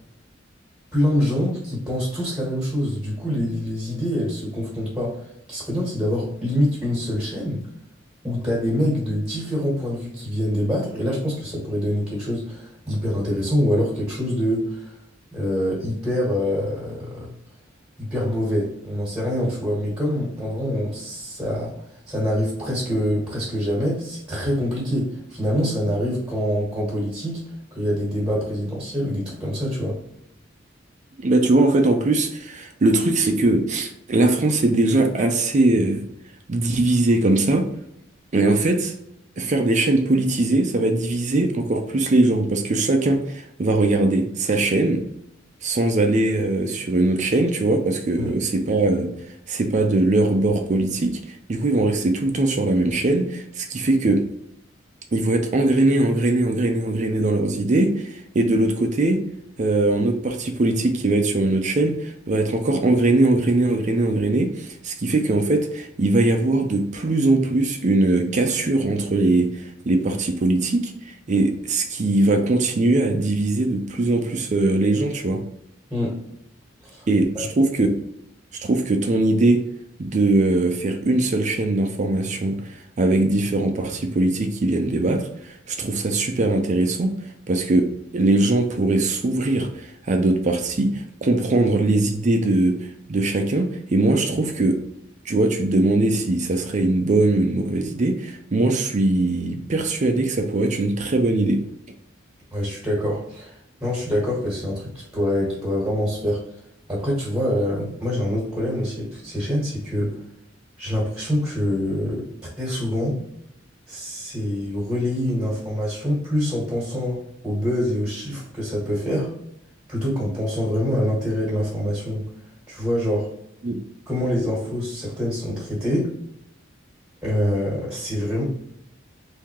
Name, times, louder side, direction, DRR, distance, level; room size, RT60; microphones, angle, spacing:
voice 1, 0.9-5.2 5.5-7.6 8.2-14.9 15.3-17.3 18.0-21.7 22.1-27.4 27.7-30.0 48.2-48.3 75.9-76.2 76.9-77.1 77.3-77.5 102.5-103.5 103.8-106.4 106.9-110.2 110.8-112.3 112.6-113.2 113.9-117.2 117.4-119.3 119.9-122.3 122.7-123.3 124.1-126.1 127.2-128.4, equal, 5° right, -5 dB, 1.4 m, -25 dB
voice 2, 31.2-36.0 36.5-37.7 38.3-38.9 39.4-45.0 45.6-49.1 49.5-51.2 51.5-54.2 55.1-59.2 59.6-75.4 77.1-77.9 78.6-79.6 80.0-82.6 83.0-87.1 87.5-92.8 93.1-94.8 95.3-101.6 123.6-123.8, right 2 dB, 40° right, 5 dB, 0.4 m, -21 dB
3.6 x 2.7 x 3.0 m, 0.76 s
head